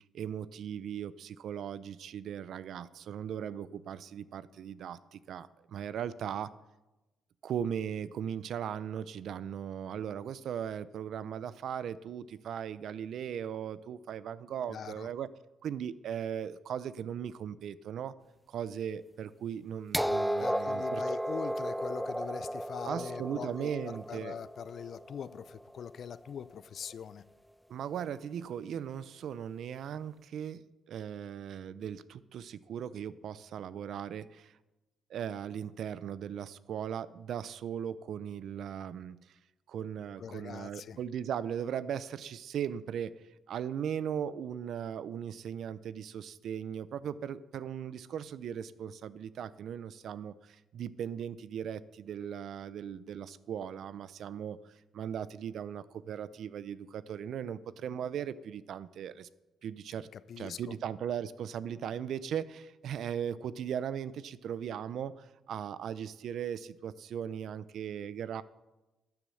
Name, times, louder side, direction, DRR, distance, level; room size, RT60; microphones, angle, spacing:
voice 1, 0.1-6.5 7.4-15.3 15.6-18.1 18.5-21.0 22.8-24.4 27.7-30.6 30.9-34.5 35.1-39.2 39.7-43.1 43.5-50.3 50.7-54.6 54.9-59.3 59.6-60.1 60.4-65.1 65.5-68.4, right 8 dB, 70° right, 17 dB, 0.5 m, -38 dB
voice 2, 14.7-15.1 20.4-27.3 40.2-41.0 60.1-60.8, left 8 dB, 60° left, 18 dB, 0.5 m, -42 dB
sound 1, 19.9-25.8 26.9-27.0, equal, ahead, 0.3 m, -34 dB
12.5 x 7.1 x 6.4 m, 1.1 s
cardioid pair, 90°, 0 cm